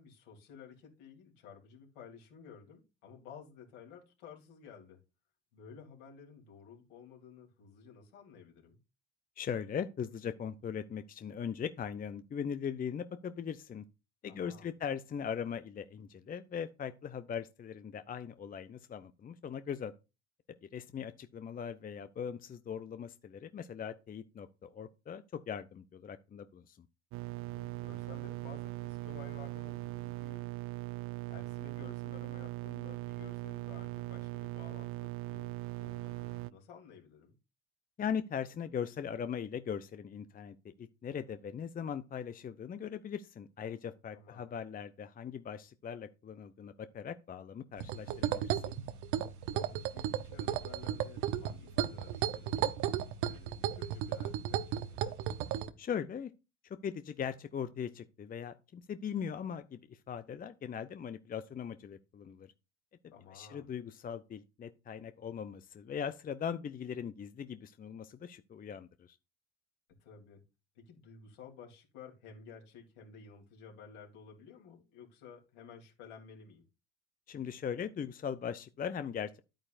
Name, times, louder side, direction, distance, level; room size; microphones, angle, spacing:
voice 1, 0.0-5.0 5.5-8.8 14.2-14.8 27.3-30.5 31.2-37.3 44.1-44.5 49.5-52.7 53.2-55.1 63.1-63.7 70.0-70.4 70.7-76.6, left 6 dB, 65° left, 3.3 m, -54 dB
voice 2, 9.4-13.8 14.2-19.9 20.7-26.8 38.0-48.7 55.8-56.3 56.6-62.5 63.3-69.2 77.3-79.4, left 7 dB, 25° left, 0.7 m, -40 dB
sound 1, 27.1-36.5, right 21 dB, 45° right, 0.4 m, -40 dB
sound 2, 47.8-55.7, right 11 dB, 60° right, 1.0 m, -34 dB
11.5 x 8.9 x 2.6 m
figure-of-eight pair, 55°, 33 cm